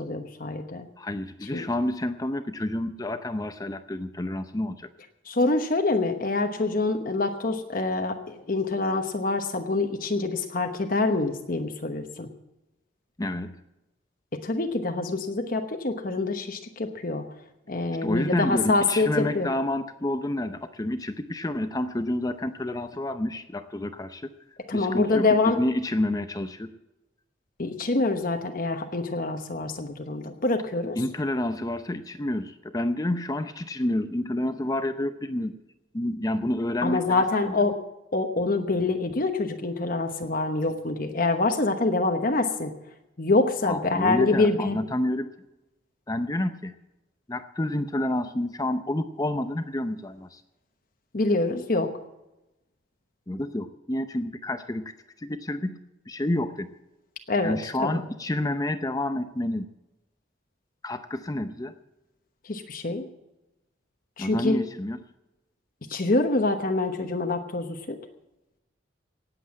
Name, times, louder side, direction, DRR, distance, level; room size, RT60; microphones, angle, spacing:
voice 1, 0.0-0.9 1.5-1.7 5.2-12.3 14.3-17.3 17.7-19.5 24.7-25.6 27.6-31.0 36.8-37.8 38.1-42.7 43.2-44.8 51.1-52.0 57.3-58.0 62.4-63.0 64.2-64.6 65.9-68.0, left 3 dB, 45° left, 5 dB, 1.1 m, -26 dB
voice 2, 1.0-4.9 13.2-13.5 18.0-24.3 24.7-26.7 31.0-35.6 35.9-37.5 43.6-45.3 46.1-46.7 47.3-50.4 53.3-55.8 56.1-56.7 57.4-59.7 60.8-61.8 64.2-65.0, left 1 dB, 20° left, 9 dB, 0.6 m, -29 dB
18.0 x 7.8 x 7.4 m, 0.96 s
head